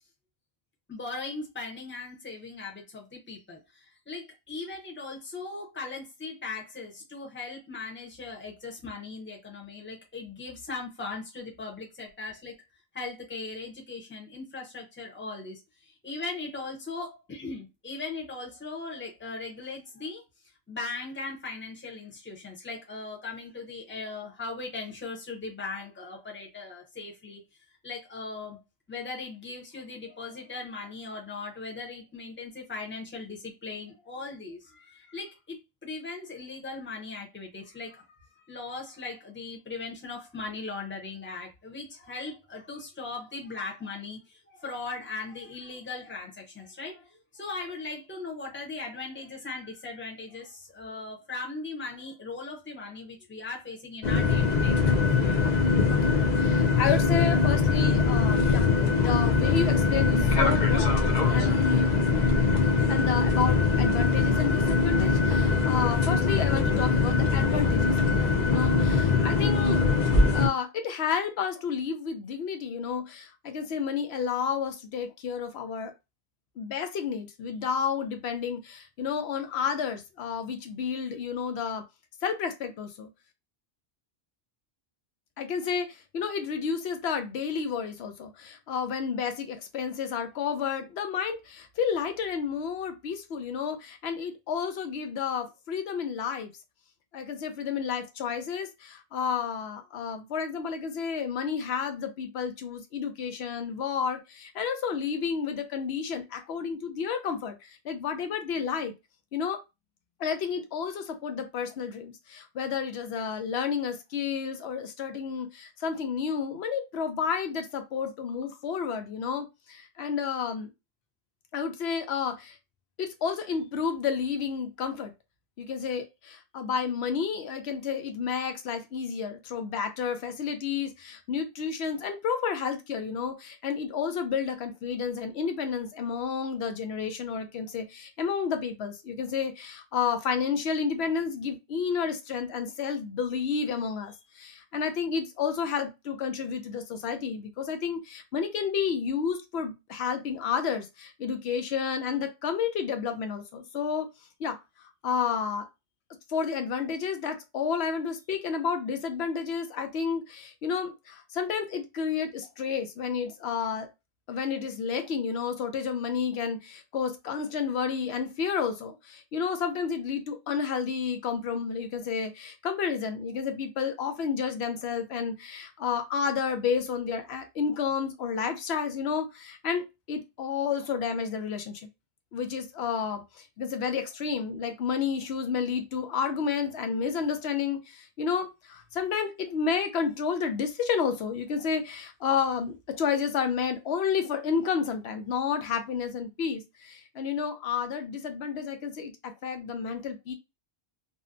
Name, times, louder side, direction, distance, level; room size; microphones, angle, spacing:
voice 1, 0.9-12.5 12.9-20.2 20.7-27.4 27.8-28.6 28.9-55.0, left 3 dB, 15° left, 0.6 m, -39 dB
sound 1, 54.0-70.5, left 4 dB, 55° left, 0.6 m, -22 dB
voice 2, 56.4-58.7 59.0-60.9 61.3-61.9 62.9-69.8 70.3-75.9 76.6-81.8 82.2-83.1 85.4-96.5 97.1-108.9 109.3-109.6 110.2-120.7 121.5-122.6 123.0-125.1 125.6-154.1 154.4-154.6 155.0-155.7 156.3-163.9 164.3-181.8 182.3-200.3, left 6 dB, 90° left, 0.9 m, -31 dB
2.7 x 2.1 x 2.5 m
omnidirectional pair, 1.0 m